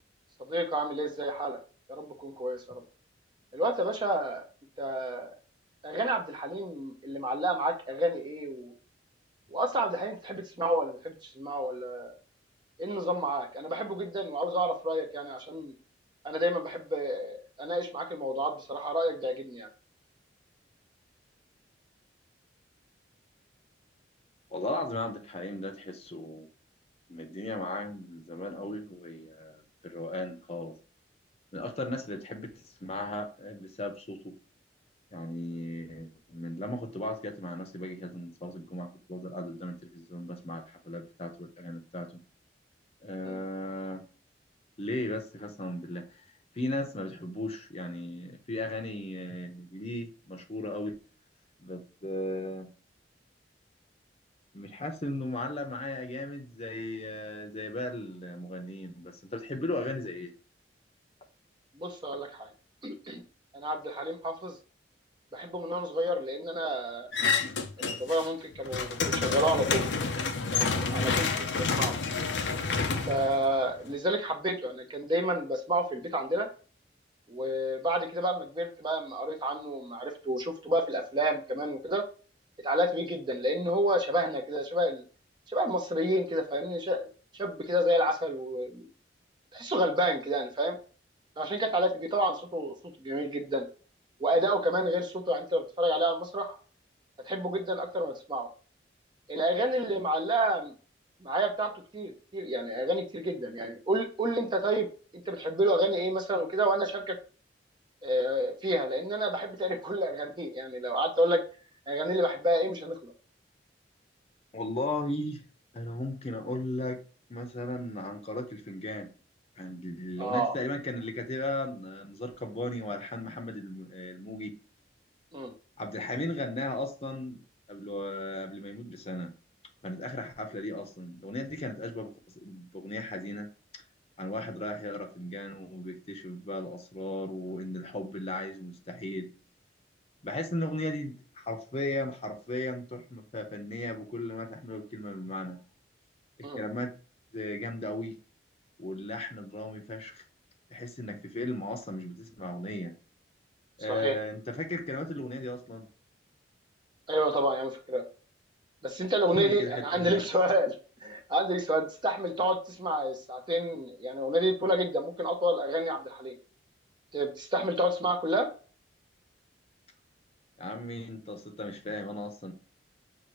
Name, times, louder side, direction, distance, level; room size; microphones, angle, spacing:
voice 1, 0.5-1.6 1.9-2.8 3.5-4.4 4.8-5.3 5.8-8.7 9.5-12.1 12.8-15.7 16.2-19.7 43.2-43.4 61.8-62.5 62.8-63.2 63.5-64.5 65.3-67.1 67.8-69.9 70.5-71.9 73.1-76.5 77.3-82.0 82.6-85.0 85.5-87.0 87.3-88.9 89.5-90.8 91.4-93.7 94.2-96.6 97.3-98.5 99.3-100.7 101.2-104.9 105.3-107.2 108.0-111.4 111.9-113.1 120.2-120.5 125.3-125.5 146.4-146.6 153.9-154.2 157.1-158.0 158.8-160.7 161.0-166.4 167.1-168.5, right 1 dB, 25° right, 0.6 m, -29 dB
voice 2, 24.5-26.5 27.1-30.7 31.5-34.3 35.1-42.2 43.0-44.1 44.8-46.1 46.6-50.9 51.6-52.7 54.5-60.3 114.5-115.4 115.7-117.0 117.3-119.1 119.6-124.5 125.8-127.4 127.7-129.3 129.8-133.5 134.2-139.3 140.2-145.6 146.6-146.9 147.3-148.1 148.8-150.2 150.7-152.9 153.8-155.9 159.3-160.3 170.6-172.5, left 1 dB, 35° left, 0.7 m, -36 dB
sound 1, 67.1-68.3 68.6-73.9, left 4 dB, 85° left, 0.6 m, -29 dB
6.3 x 2.5 x 3.0 m
head